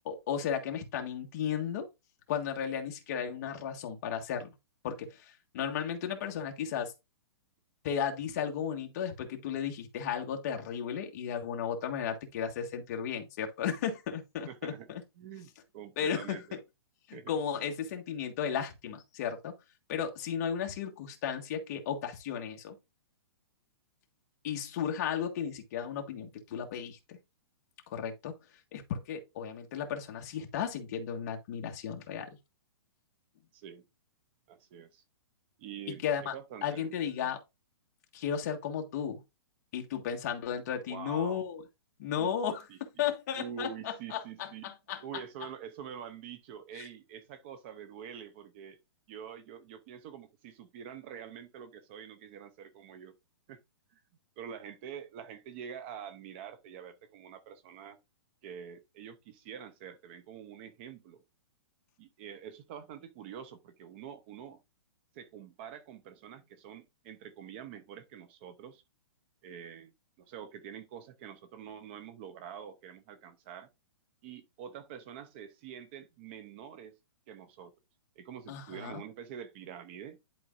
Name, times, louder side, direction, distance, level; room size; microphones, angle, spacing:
voice 1, 0.0-1.9 2.3-4.5 4.8-6.9 7.8-15.0 16.0-16.4 17.1-19.5 19.9-22.8 24.4-27.2 27.9-28.3 28.7-32.4 35.9-36.3 36.6-37.4 38.1-39.2 39.7-41.6 42.0-42.6 43.0-45.0 46.7-46.8 78.5-79.0, left 8 dB, 35° left, 1.5 m, -34 dB
voice 2, 14.5-14.9 15.2-16.6 17.1-17.3 33.5-33.8 34.5-35.0 35.6-37.3 40.9-41.5 42.2-42.8 43.3-44.7 45.0-48.8 49.1-53.1 53.5-53.6 53.9-54.0 54.4-58.0 58.4-61.2 62.0-64.6 65.1-68.8 69.4-69.9 70.2-73.7 74.2-77.0 77.3-77.7 78.2-80.2, right 8 dB, 25° right, 0.6 m, -46 dB
11.0 x 4.2 x 2.5 m
hypercardioid pair, 170°, 14 cm